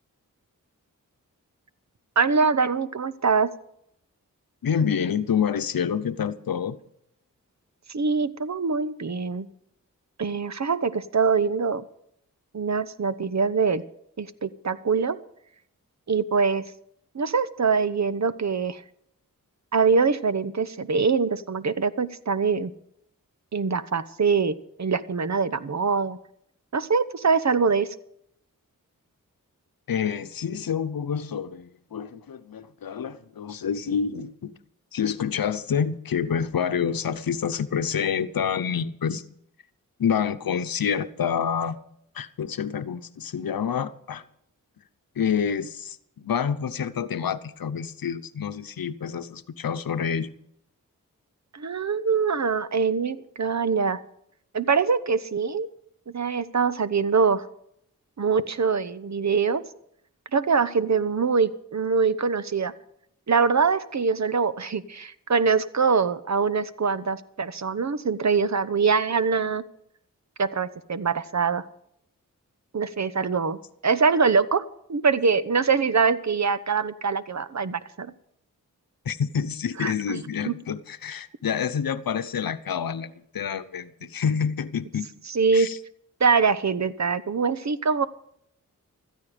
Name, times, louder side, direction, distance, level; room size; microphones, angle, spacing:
voice 1, 2.2-3.5 7.9-9.5 10.2-11.8 12.5-13.8 14.2-15.2 16.1-16.6 17.1-18.8 19.7-22.7 23.5-26.2 26.7-27.9 51.5-54.0 54.5-55.7 56.1-57.4 58.2-59.6 60.3-62.7 63.3-69.6 70.4-71.6 72.7-74.6 74.9-78.1 79.8-80.2 80.4-80.5 85.3-85.8 86.2-88.1, right 5 dB, 55° right, 0.9 m, -23 dB
voice 2, 4.6-6.8 29.9-34.5 34.9-39.2 40.0-41.8 42.1-44.2 45.1-50.3 79.0-85.1 85.5-85.8, left 7 dB, 85° left, 0.9 m, -28 dB
16.0 x 13.5 x 5.1 m
cardioid pair, 55°, 34 cm